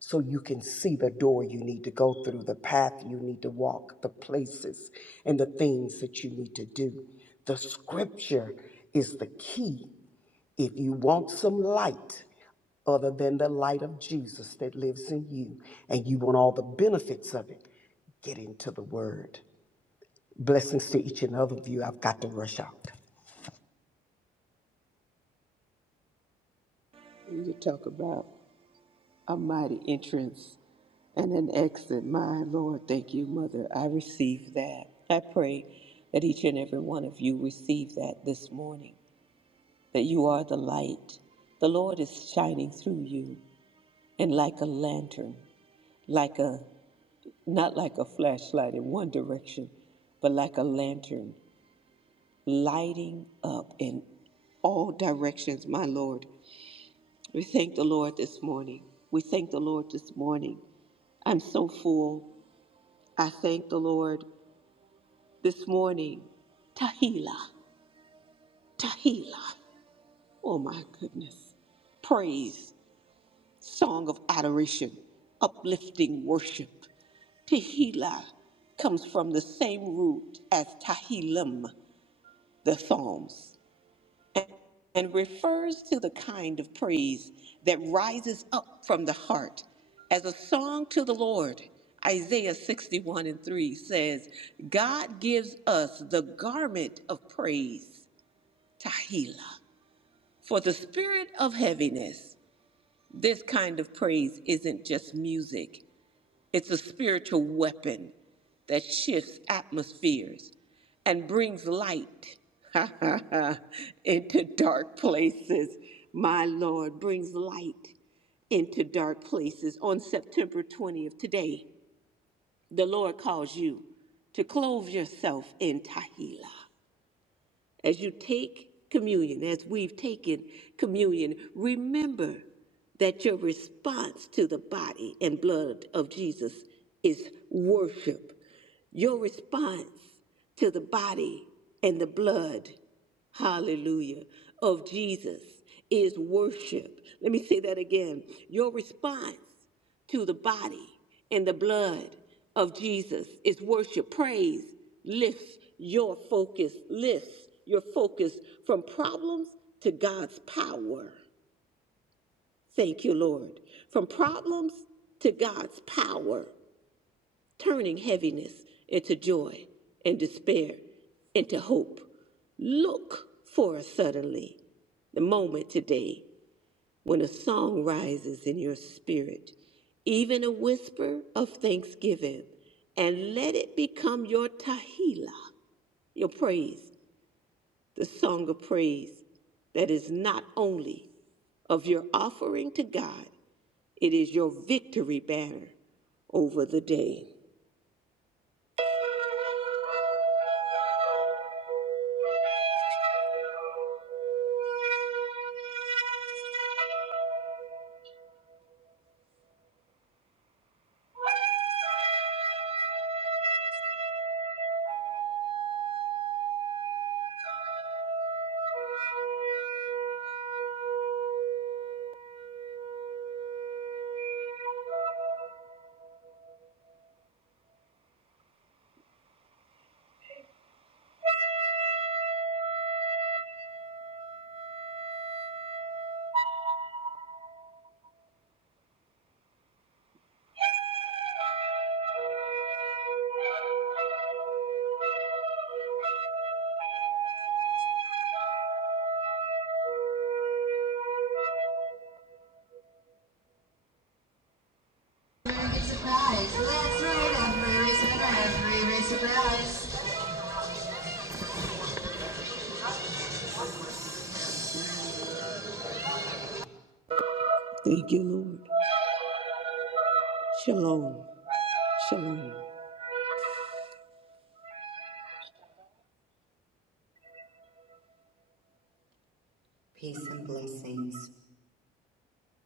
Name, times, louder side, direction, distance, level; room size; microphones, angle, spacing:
voice 1, 0.0-7.0 7.5-8.5 8.9-9.8 10.6-12.2 12.9-17.4 18.2-19.3 20.4-22.9 23.4-23.5, left 1 dB, 10° left, 1.0 m, -29 dB
voice 2, 26.9-28.2 29.3-30.5 31.2-34.8 35.1-38.9 39.9-41.2 41.6-43.4 44.2-45.4 46.1-46.7 47.5-49.7 50.2-51.3 52.5-54.0 54.6-56.2 56.5-56.9 57.3-58.8 59.1-60.6 61.3-62.2 63.2-64.2 65.4-66.2 66.8-67.5 68.8-69.6 70.4-71.3 72.0-72.7 73.6-74.9 75.4-76.7 77.5-78.3 78.8-80.2 80.5-81.7 82.2-82.3 82.6-83.5 84.3-84.5 84.9-89.5 90.0-91.7 92.0-97.8 98.8-99.6 100.5-102.3 103.1-105.7 106.5-108.1 108.7-110.5 111.1-112.3 112.6-117.7 118.5-121.6 122.7-123.8 124.3-126.7 127.8-128.5 128.9-132.4 133.0-136.6 137.0-138.2 138.9-139.9 140.6-141.4 141.8-142.7 143.3-144.2 144.6-145.4 145.7-149.4 150.1-150.9 151.3-152.1 152.6-154.6 155.0-157.4 157.7-158.4 158.7-159.5 159.8-161.2 162.8-164.7 165.2-166.5 167.6-168.5 168.9-169.6 170.0-170.8 171.3-171.9 172.6-173.2 173.5-174.5 175.1-176.2 177.1-179.4 180.1-182.4 183.0-185.5 186.2-186.8 188.0-189.1 189.7-191.0 191.7-193.3 194.0-195.7 196.3-197.3 198.8-208.6 211.1-226.6 230.2-230.4 231.2-237.8 240.6-252.8 256.4-261.7 264.5-265.6 267.1-275.5 277.3-277.5 280.3-280.4, right 5 dB, 35° right, 0.8 m, -30 dB
sound 1, 255.5-266.6, right 1 dB, 15° right, 2.0 m, -31 dB
voice 3, 279.9-281.3, right 2 dB, 80° right, 7.1 m, -38 dB
26.5 x 22.0 x 8.3 m
cardioid pair, 110°, 17 cm